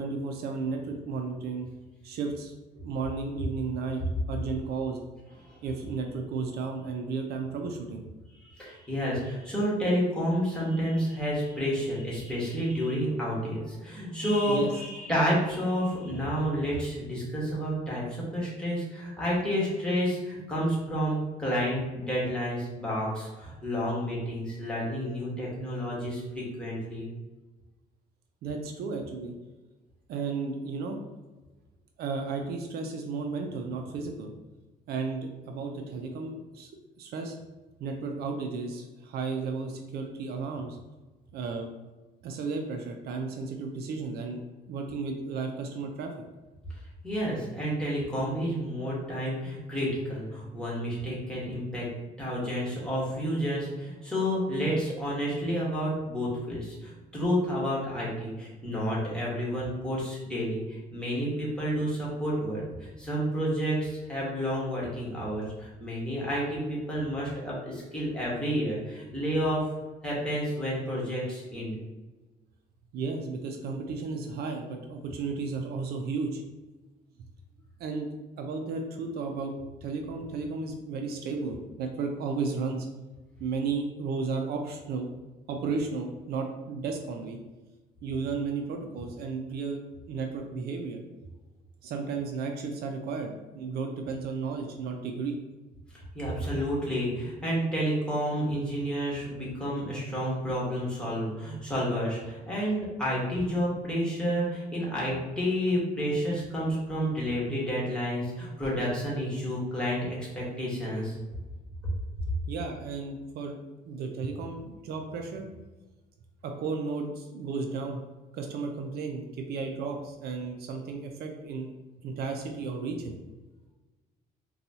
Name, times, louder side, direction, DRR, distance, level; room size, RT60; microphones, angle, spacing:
voice 1, 0.0-1.7 2.0-4.0 4.3-5.0 5.6-8.0 14.5-14.7 28.4-29.3 30.1-31.0 32.0-34.3 34.9-36.7 37.0-37.4 37.8-40.8 41.3-41.7 42.2-44.4 44.7-46.1 54.6-54.8 72.9-76.4 77.8-78.1 78.4-79.5 79.8-82.9 83.4-85.1 85.5-87.4 88.0-91.0 91.8-95.4 112.5-113.6 113.8-115.5 116.4-118.0 118.3-121.7 122.0-123.1, right 4 dB, 70° right, 3 dB, 0.5 m, -33 dB
voice 2, 8.4-27.1 47.0-51.9 52.2-69.6 70.0-71.8 95.9-111.1, equal, 5° left, -6 dB, 1.4 m, -30 dB
4.0 x 2.3 x 2.8 m, 1.1 s
cardioid pair, 110°, 17 cm